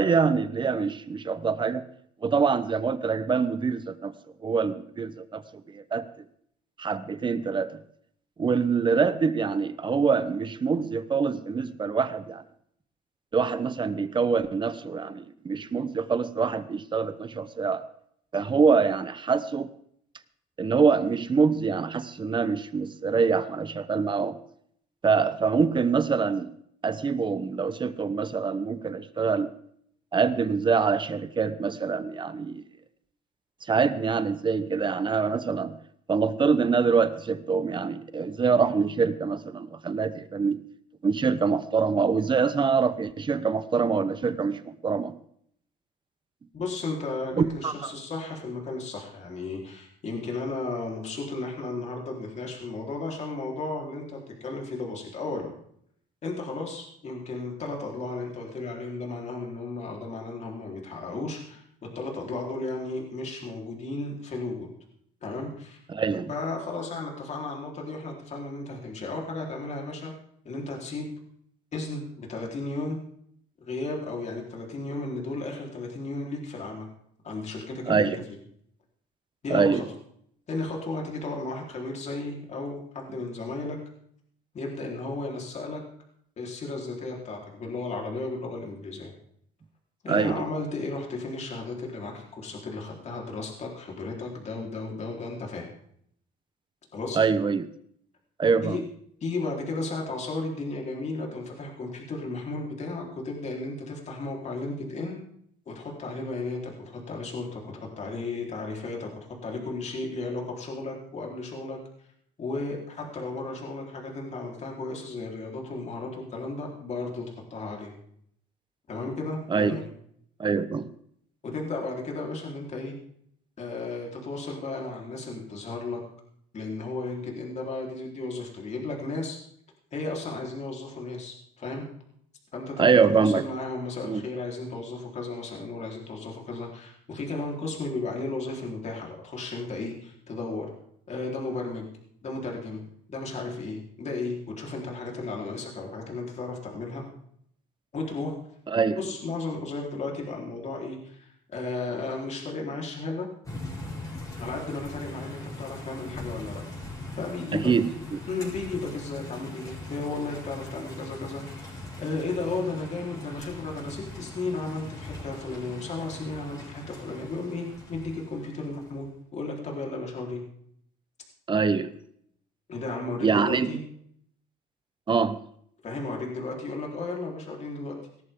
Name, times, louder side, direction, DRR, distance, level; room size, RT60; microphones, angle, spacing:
voice 1, 0.0-1.8 2.2-4.1 4.4-5.4 5.7-6.1 6.8-7.7 8.4-12.4 13.3-17.9 18.3-19.7 20.6-24.4 25.0-26.5 26.8-29.5 30.1-32.6 33.7-35.7 36.1-40.6 41.0-45.1 47.4-47.9 65.9-66.3 77.9-78.2 79.5-79.8 90.1-90.5 97.1-97.7 98.4-98.8 119.5-119.8 120.4-120.9 132.8-133.4 134.0-134.2 148.7-149.0 157.5-158.2 171.5-171.9 173.2-173.7 175.1-175.4, right 5 dB, 30° right, 14 dB, 1.0 m, -25 dB
voice 2, 46.5-55.5 56.2-61.6 61.9-64.7 65.2-65.8 66.3-70.1 70.4-71.1 71.7-73.0 73.6-76.9 77.2-78.1 79.4-79.8 80.5-83.8 84.5-85.8 86.4-89.1 90.0-95.7 96.9-97.2 98.6-98.8 99.2-105.2 105.7-109.1 109.4-111.8 112.4-117.2 117.5-117.9 118.9-119.8 121.4-123.0 123.6-126.0 126.5-129.4 129.9-131.8 132.5-140.7 141.1-141.9 142.2-142.8 143.1-147.0 147.9-148.3 149.0-153.3 154.4-156.6 157.2-157.7 158.3-170.5 172.7-173.8 175.8-178.0, left 3 dB, 40° left, 0 dB, 4.2 m, -34 dB
Rumbling Thunder, 153.4-169.0, left 1 dB, 20° left, 6.3 m, -41 dB
18.0 x 13.5 x 3.8 m, 0.67 s
cardioid pair, 110°, 17 cm